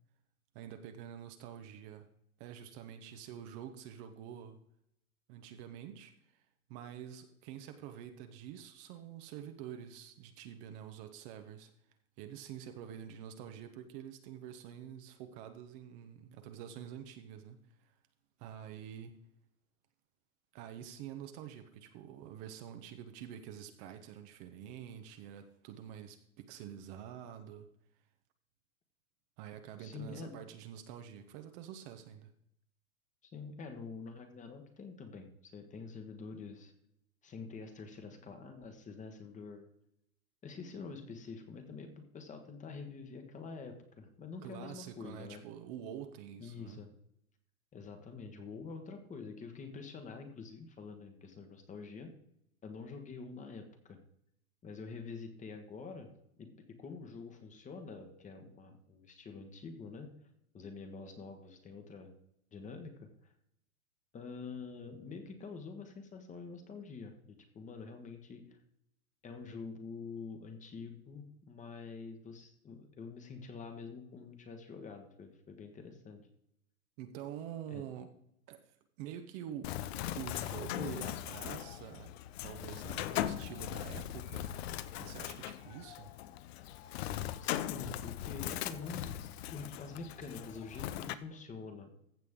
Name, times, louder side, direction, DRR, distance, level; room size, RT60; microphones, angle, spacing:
voice 1, 0.5-2.1 2.4-4.6 5.3-6.4 6.7-11.7 12.2-17.9 18.4-19.2 20.5-27.7 29.4-32.3 44.4-46.8 77.0-78.1 78.5-78.6 79.0-79.7 80.1-82.1 82.4-84.6 85.0-86.1, right 9 dB, 35° right, 8 dB, 0.9 m, -47 dB
voice 2, 29.8-30.4 33.2-36.7 37.2-39.7 40.4-45.4 46.4-46.9 47.7-52.1 52.6-54.0 54.6-56.1 56.4-60.1 60.5-62.1 62.5-63.3 64.1-68.6 69.2-76.3 77.7-77.8 87.4-89.1 89.5-92.0, left 4 dB, 15° left, 6 dB, 1.3 m, -47 dB
Bird, 79.6-91.1, left 12 dB, 45° left, 0.6 m, -39 dB
15.0 x 6.4 x 3.7 m, 0.75 s
hypercardioid pair, 120°, 44 cm